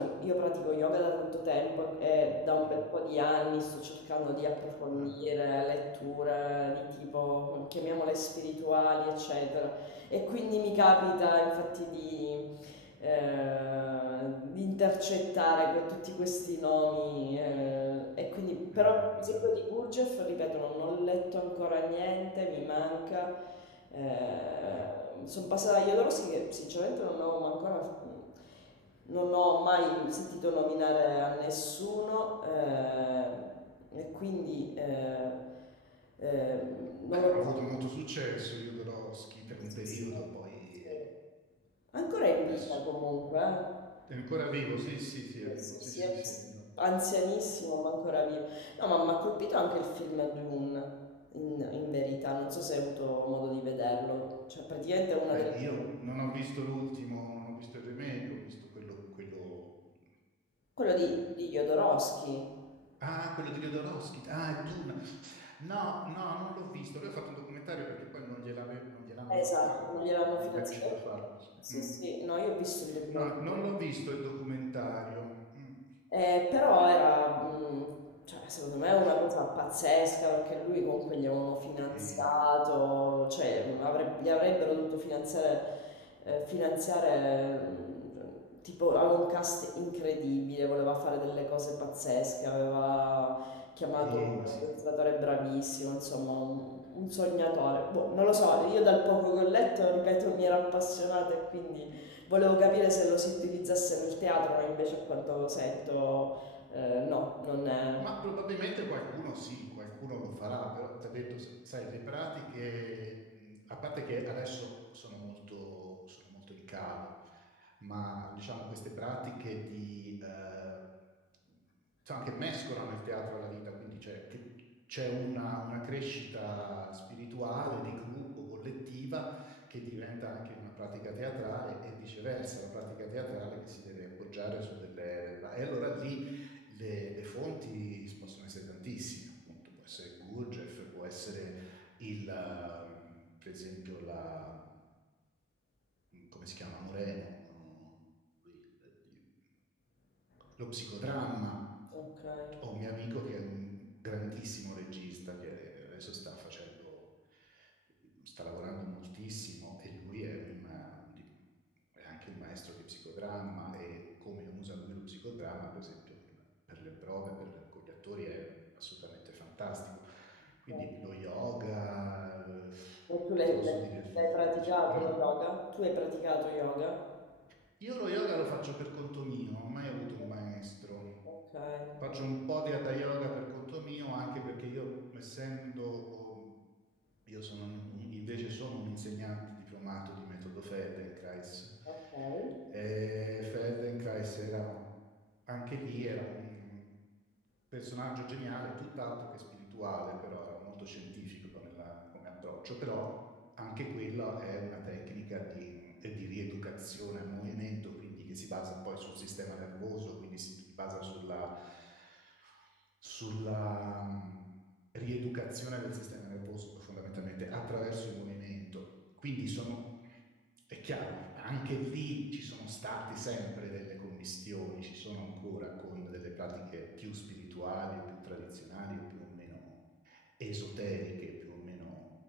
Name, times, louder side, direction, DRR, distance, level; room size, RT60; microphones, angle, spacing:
voice 1, 0.0-23.4 23.9-28.2 29.1-33.5 33.9-35.4 36.2-37.5 40.1-40.2 40.9-41.1 41.9-43.7 45.4-45.7 46.0-46.1 46.8-50.9 51.3-55.5 60.8-62.5 69.3-70.9 71.6-73.6 76.1-77.9 78.3-88.4 88.6-108.0 151.9-152.5 170.7-170.8 173.1-173.7 174.2-177.0 181.3-181.9 191.9-192.5, left 2 dB, 50° left, 3 dB, 0.4 m, -31 dB
voice 2, 37.1-41.1 42.5-42.8 44.1-46.6 55.3-59.7 61.0-61.1 63.0-69.4 69.7-70.1 70.4-71.9 72.9-75.7 81.9-82.3 94.0-94.6 108.0-120.8 122.1-124.4 124.9-144.8 146.1-148.0 148.4-149.2 150.6-151.5 152.6-153.7 154.0-157.1 157.4-157.7 158.2-161.2 162.0-166.1 166.7-168.5 168.7-173.1 173.5-174.1 174.9-175.1 177.8-181.1 182.0-184.9 185.1-186.5 187.3-189.4 189.7-194.8 195.5-196.9 197.7-203.0 203.6-212.7 213.0-214.5 214.9-218.8 219.2-219.8 220.1-220.2 220.7-229.8 230.1-232.1, right 1 dB, 50° right, 2 dB, 0.5 m, -41 dB
6.3 x 2.5 x 2.9 m, 1.4 s
head